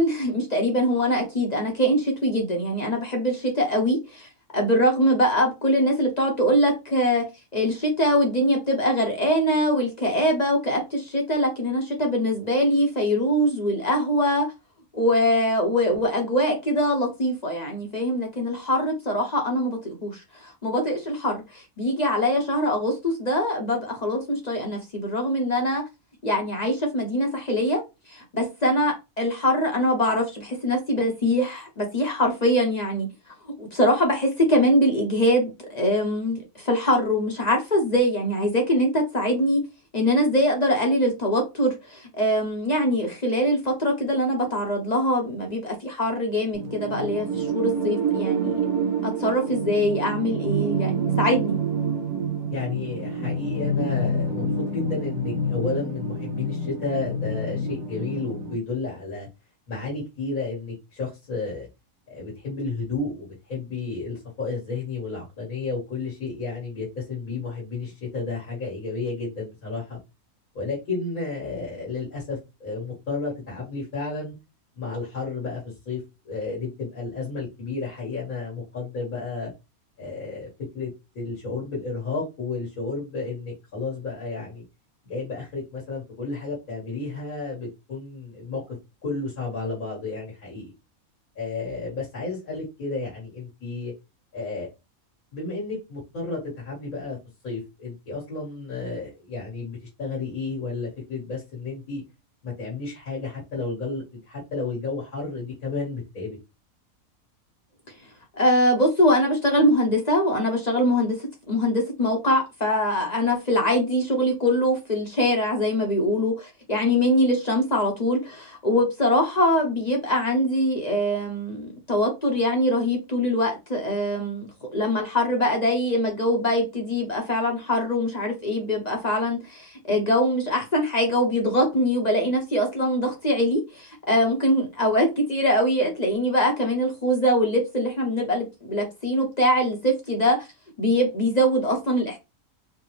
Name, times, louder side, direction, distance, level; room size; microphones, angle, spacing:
voice 1, 0.0-4.3 4.5-7.2 7.5-14.5 14.9-25.8 26.2-27.8 28.1-33.1 33.6-39.6 39.9-48.6 49.0-51.6 108.4-111.2 111.5-140.4 140.8-142.2, equal, 40° left, 0.7 m, -23 dB
sound 1, 46.5-58.5, right 2 dB, 80° right, 1.5 m, -27 dB
voice 2, 52.5-59.3 59.7-61.7 62.1-70.0 70.5-74.3 74.8-75.6 75.9-76.0 76.3-79.5 80.0-80.5 80.7-80.9 81.1-84.6 85.1-88.8 89.0-90.7 91.4-93.9 94.3-94.7 95.3-97.2 97.4-102.0 102.4-106.4, left 3 dB, 90° left, 2.3 m, -32 dB
4.5 x 2.0 x 3.1 m
omnidirectional pair, 1.5 m